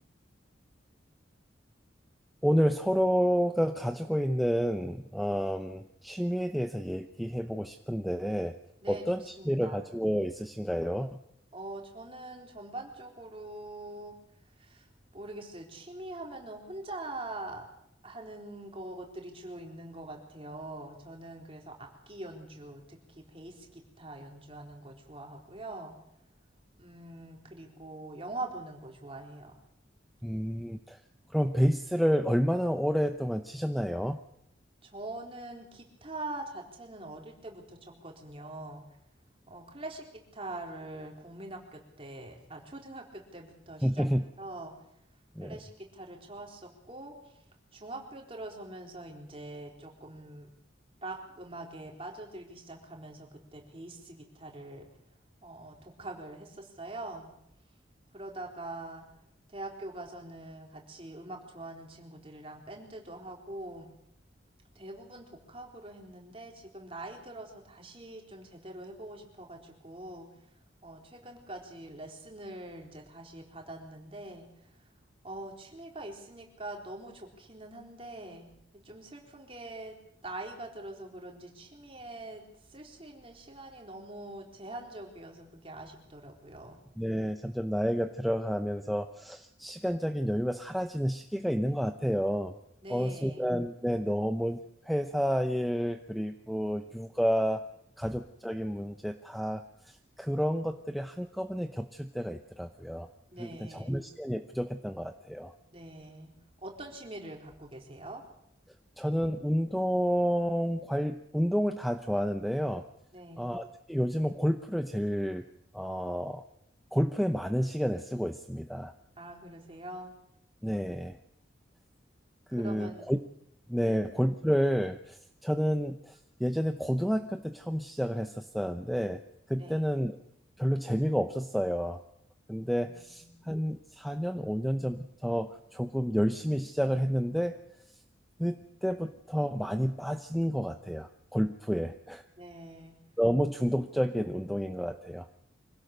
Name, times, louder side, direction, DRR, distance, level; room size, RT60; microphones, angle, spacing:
voice 1, 2.4-8.5 8.9-11.1 30.2-31.0 31.3-34.2 43.8-44.2 45.4-45.6 87.0-92.5 92.9-94.6 94.9-97.6 98.0-103.1 103.4-105.5 109.0-112.8 113.4-115.4 115.7-116.4 116.9-118.9 120.6-121.2 122.5-123.2 123.7-129.2 129.5-130.2 130.6-132.0 132.5-137.6 138.4-142.2 143.2-145.3, equal, ahead, 5 dB, 0.7 m, -30 dB
voice 2, 8.8-9.8 11.5-14.2 14.6-14.9 15.1-17.6 18.0-26.0 26.8-29.6 34.8-38.8 39.5-44.1 44.4-44.7 45.4-47.4 47.7-50.5 51.0-54.9 55.4-57.3 58.1-59.1 59.5-63.9 64.7-70.3 70.8-74.5 75.2-80.0 80.2-82.4 82.7-86.8 92.8-93.5 103.3-104.0 105.7-106.3 106.6-108.2 113.1-113.5 119.2-120.1 122.5-123.1 123.8-124.0 129.6-129.8 132.8-132.9 133.2-133.4 142.4-143.0, right 2 dB, 30° right, 1 dB, 4.0 m, -44 dB
25.0 x 17.0 x 6.7 m, 0.77 s
head